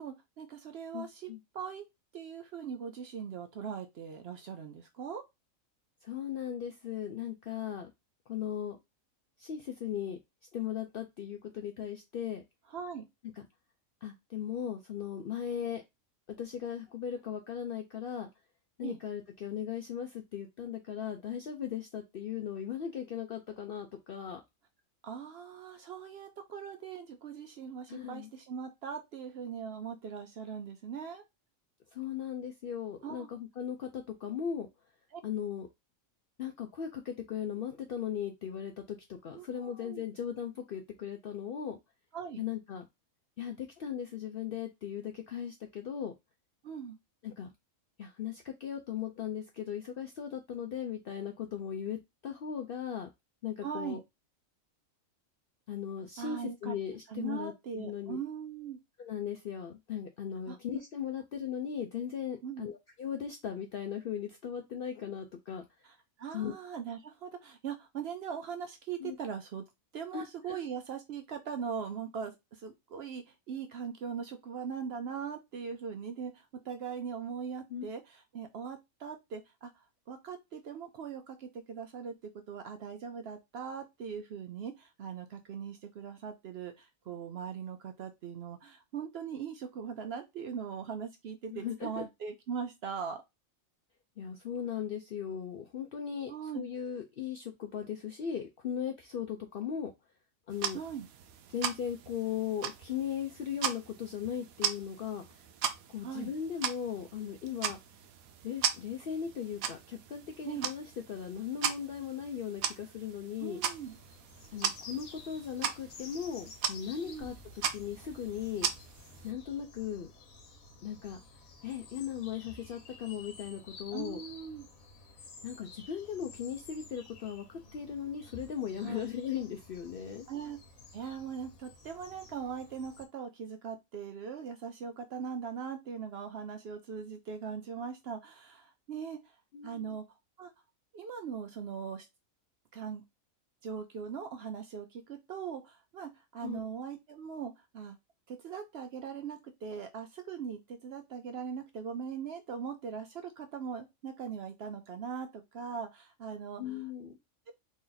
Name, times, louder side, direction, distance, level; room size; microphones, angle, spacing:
voice 1, 0.0-1.8 2.1-5.2 12.7-13.0 18.8-19.0 25.0-31.2 33.0-33.3 35.1-35.2 39.3-40.0 42.1-42.4 46.6-47.0 53.6-54.0 56.2-56.7 57.1-58.8 60.5-60.6 62.4-62.7 65.8-69.6 69.9-93.2 96.3-96.6 100.7-101.1 106.0-106.3 110.4-110.7 113.4-114.0 117.0-117.3 123.9-124.7 128.8-129.0 130.3-130.6 130.9-139.3 139.6-140.0 140.4-140.5 140.9-142.1 142.7-143.0 143.6-148.0 148.3-156.6, right 7 dB, 65° right, 0.6 m, -40 dB
voice 2, 0.9-1.4 6.0-7.9 8.3-8.8 9.4-10.2 10.5-12.4 13.4-13.5 14.0-15.8 16.3-18.3 18.8-24.4 27.9-28.3 31.9-34.7 35.2-35.7 36.4-41.8 42.4-42.8 43.4-46.1 47.2-47.5 48.0-53.1 53.4-54.0 55.7-58.2 59.0-65.6 66.3-66.6 69.0-69.2 70.1-70.6 77.7-77.8 91.5-92.0 94.2-99.9 100.5-100.8 101.5-105.5 105.9-107.8 108.4-113.6 114.5-118.7 119.2-120.1 120.8-121.2 121.6-124.2 125.4-130.3 139.5-139.9 146.4-146.7 156.6-157.2, left 8 dB, 70° left, 0.5 m, -38 dB
sound 1, 100.5-119.3, right 8 dB, 90° right, 1.0 m, -38 dB
sound 2, 113.7-133.0, left 4 dB, 85° left, 1.3 m, -53 dB
sound 3, 117.2-127.2, right 2 dB, 15° left, 1.0 m, -62 dB
3.1 x 2.6 x 3.8 m
omnidirectional pair, 1.4 m